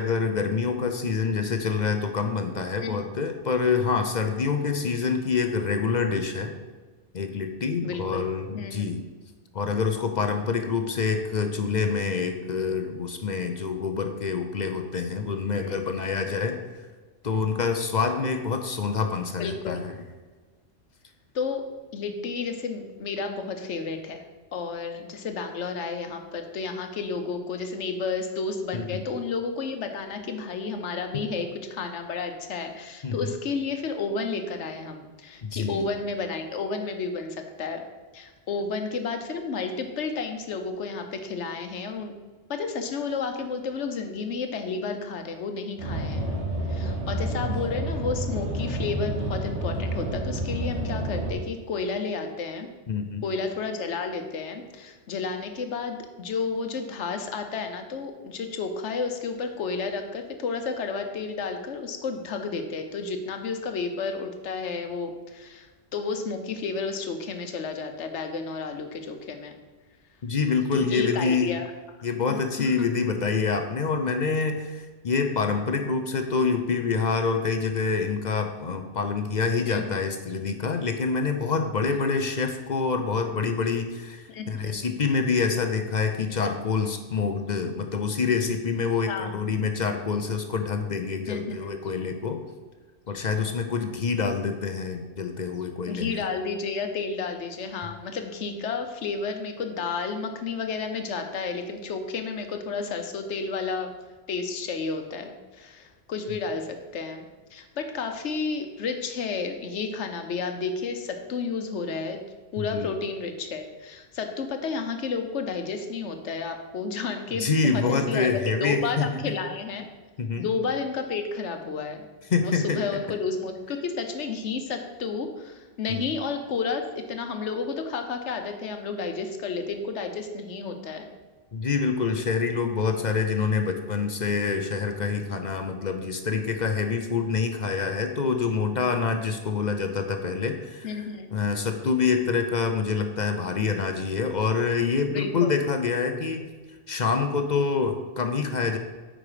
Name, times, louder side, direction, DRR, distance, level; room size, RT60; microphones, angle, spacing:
voice 1, 0.0-6.5 7.1-9.0 9.5-16.6 17.2-19.9 28.7-29.0 33.0-33.3 35.4-35.9 47.3-47.6 52.9-53.3 70.2-71.5 72.0-92.4 93.1-96.2 112.6-112.9 117.3-119.3 120.2-120.4 122.3-122.8 125.9-126.1 131.5-141.0 141.3-146.5 146.9-148.8, left 5 dB, 45° left, 6 dB, 0.7 m, -26 dB
voice 2, 7.8-8.2 8.5-8.8 15.5-15.8 19.4-19.8 21.3-21.6 21.9-24.2 24.5-37.8 38.1-42.1 42.5-46.3 46.7-52.7 53.2-65.7 65.9-69.5 70.7-71.7 72.3-72.9 79.6-79.8 84.3-84.8 89.1-89.3 91.3-91.7 95.9-103.9 104.3-112.2 112.5-119.8 120.4-122.0 122.4-131.1 140.8-141.3 145.1-145.5, left 4 dB, 85° left, 6 dB, 1.2 m, -31 dB
sound 1, 45.8-51.3, right 1 dB, 80° right, 1.8 m, -29 dB
8.7 x 5.1 x 4.9 m, 1.3 s
omnidirectional pair, 1.2 m